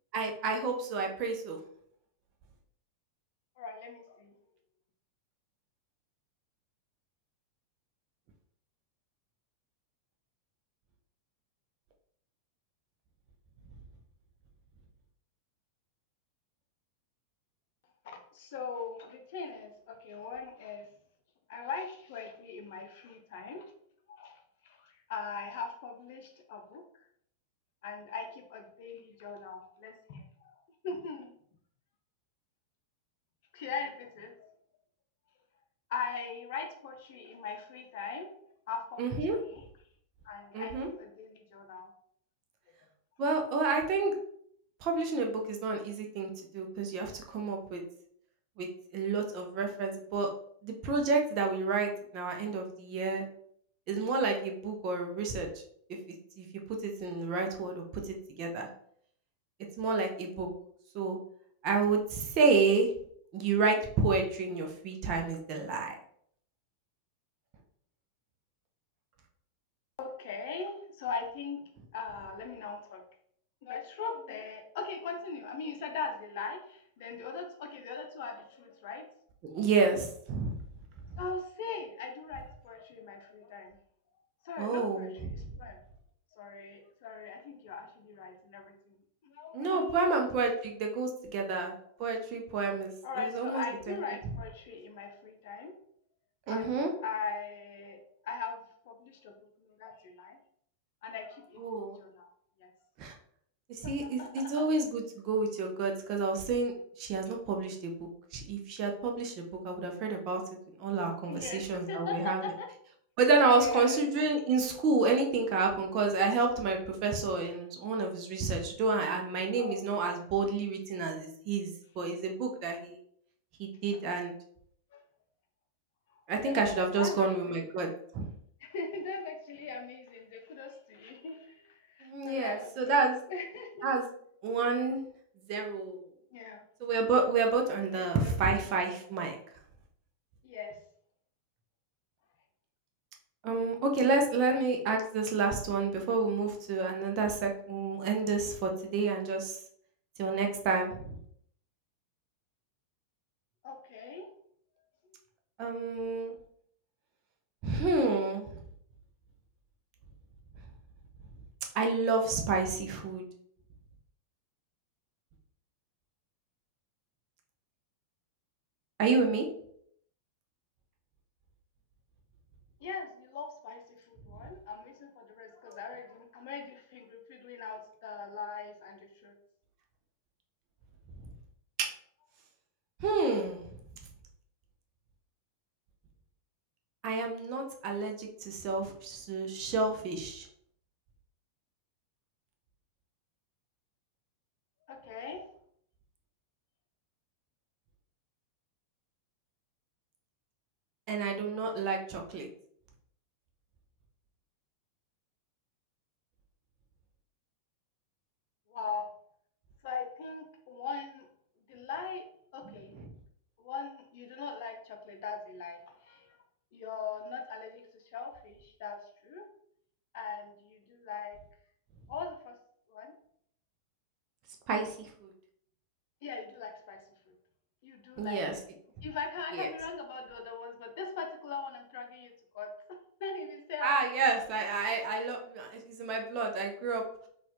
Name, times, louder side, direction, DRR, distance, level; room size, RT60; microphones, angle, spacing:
voice 1, 0.1-1.6 39.0-39.4 40.5-40.9 43.2-44.1 44.8-47.8 48.6-48.7 48.9-50.3 50.6-53.2 53.9-55.5 56.4-56.5 56.8-58.7 59.8-60.5 60.9-61.2 61.6-62.9 63.3-65.9 79.4-80.6 81.1-81.2 84.6-85.4 89.5-91.7 92.0-93.9 96.5-96.9 101.6-102.0 103.0-103.1 103.7-106.7 107.0-108.0 108.3-110.4 110.8-112.4 113.2-121.7 122.0-123.0 123.6-124.3 126.3-128.3 132.0-133.2 133.8-134.1 134.4-135.0 135.5-136.1 136.8-139.4 143.4-149.6 150.2-151.2 155.6-156.3 157.6-158.6 161.7-163.2 169.0-169.5 181.8-181.9 183.0-183.7 187.0-190.5 201.1-202.5 224.7-225.3 228.2-228.5 229.5-229.7 233.8-237.0, right 4 dB, 40° right, 2 dB, 0.7 m, -30 dB
voice 2, 3.6-4.3 18.0-20.9 21.5-23.7 24.1-24.4 24.6-26.8 27.8-31.3 33.5-34.3 35.9-38.3 38.7-39.6 40.2-41.9 70.0-71.6 71.9-73.0 73.6-79.0 81.2-83.7 84.4-85.8 86.3-89.0 89.2-90.1 91.3-91.6 93.0-95.7 96.5-99.3 99.6-100.4 101.0-102.3 102.6-102.7 103.8-104.6 111.3-112.7 113.5-114.0 119.5-119.8 122.0-122.1 124.9-125.0 126.4-127.6 128.6-133.0 133.3-133.9 136.3-136.6 137.9-138.6 140.4-140.8 153.6-154.3 172.8-179.3 194.9-195.4 208.7-209.1 209.8-211.2 211.7-212.2 212.5-212.9 213.6-216.3 216.7-217.8 218.1-219.0 219.2-219.5 220.1-221.4 222.1-222.5 222.9-223.1 226.2-227.0 227.8-228.4 229.0-234.4, left 5 dB, 55° left, 4 dB, 0.6 m, -40 dB
4.1 x 2.5 x 2.8 m, 0.64 s
figure-of-eight pair, 90°, 0 cm